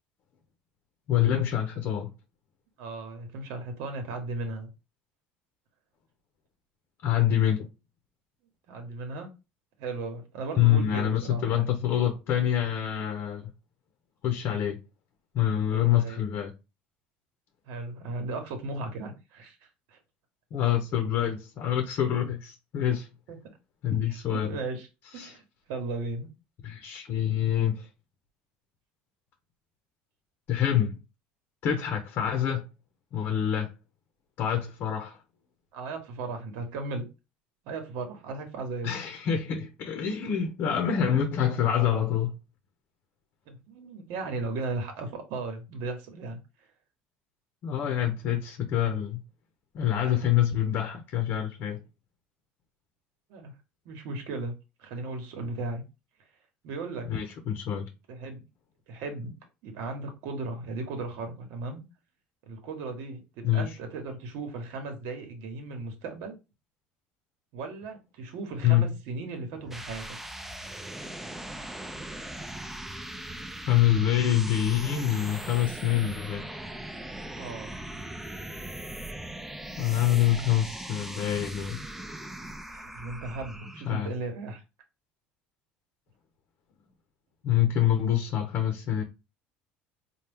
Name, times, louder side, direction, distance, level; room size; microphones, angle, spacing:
voice 1, 1.1-2.1 7.0-7.7 10.6-13.5 14.2-14.8 15.3-16.5 20.5-23.1 23.8-24.6 25.2-25.3 26.6-27.9 30.5-31.0 31.6-32.7 33.1-33.7 34.4-35.2 38.8-42.4 47.6-49.2 49.7-51.8 57.1-57.9 63.4-63.7 68.6-68.9 73.7-76.4 79.8-81.8 83.9-84.1 87.4-89.0, left 10 dB, 55° left, 0.7 m, -26 dB
voice 2, 2.8-4.7 8.7-9.3 9.8-11.6 15.7-16.2 17.7-19.6 19.9-20.0 23.3-23.4 24.3-24.9 25.1-26.3 35.7-37.1 37.6-39.0 43.5-46.7 50.2-50.3 53.3-53.5 53.8-55.8 56.6-57.1 58.1-58.4 58.9-59.3 59.6-61.8 62.4-66.3 67.5-70.2 77.4-77.8 82.7-84.6, right 3 dB, 75° right, 1.1 m, -36 dB
sound 1, 69.4-84.0, right 1 dB, 5° right, 0.4 m, -40 dB
4.3 x 2.3 x 3.4 m
cardioid pair, 120°, 4 cm